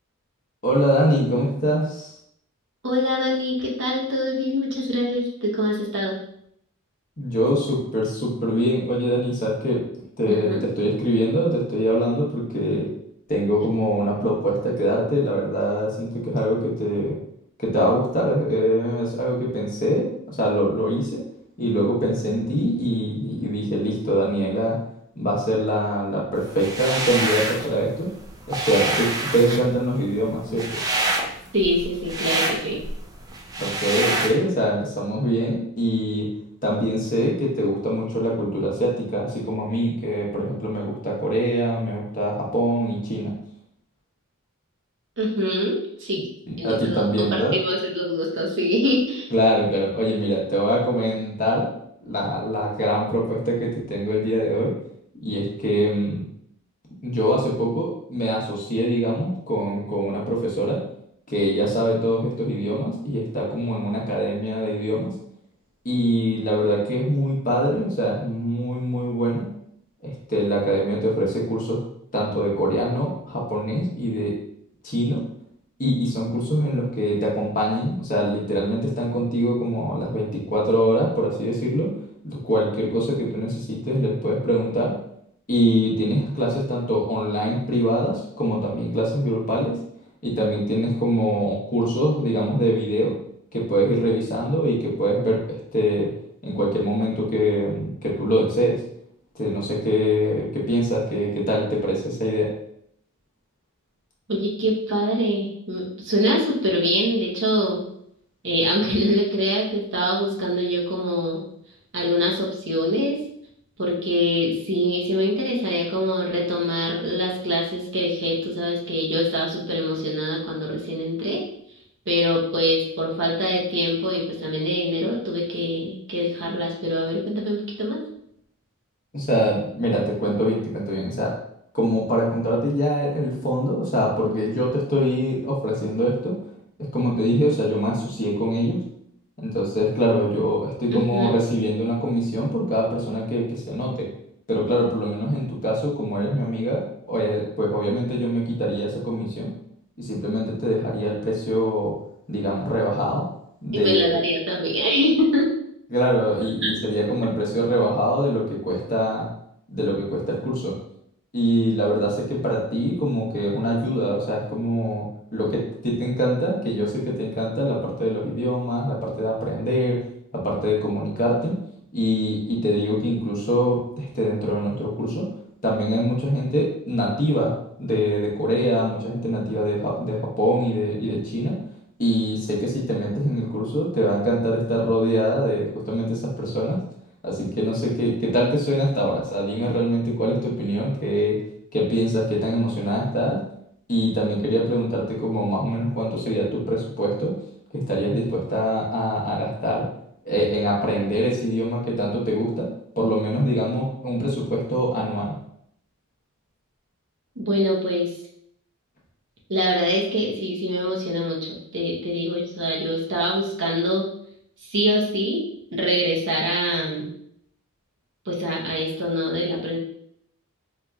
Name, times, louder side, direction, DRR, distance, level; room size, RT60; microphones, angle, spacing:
voice 1, 0.6-2.1 7.2-9.8 10.2-12.9 13.3-17.1 17.6-21.2 21.6-24.8 25.2-28.1 28.5-30.7 33.6-36.3 36.6-43.3 46.5-47.5 49.3-51.7 52.0-54.7 55.2-56.2 57.0-60.8 61.3-65.1 65.8-69.5 70.0-71.8 72.1-74.3 74.8-75.2 75.8-81.9 82.2-85.0 85.5-89.7 90.2-93.1 93.5-96.1 96.4-98.8 99.4-102.5 129.1-131.3 131.7-136.3 136.9-138.8 139.4-144.1 144.5-149.5 150.0-151.9 152.3-153.3 153.6-154.2 155.9-159.3 159.7-160.8 161.3-165.1 165.3-170.0 170.3-171.5 171.9-175.3 175.6-177.5 177.8-181.6 182.0-186.8 187.2-191.4 191.7-193.4 193.9-197.3 197.7-199.8 200.2-202.7 203.0-205.3, equal, 35° left, -3 dB, 0.9 m, -23 dB
voice 2, 2.8-6.1 10.3-10.6 31.5-32.8 45.2-46.2 46.6-49.3 104.3-107.8 108.4-111.4 111.9-113.2 113.8-121.4 122.1-128.0 140.9-141.4 153.8-155.5 156.6-156.8 207.4-208.1 209.5-214.0 214.6-215.4 215.7-217.1 218.3-219.8, equal, 55° right, -3 dB, 1.0 m, -24 dB
sound 1, 26.5-27.7 28.1-34.3, right 2 dB, 15° right, 0.3 m, -26 dB
4.6 x 2.8 x 2.3 m, 0.69 s
head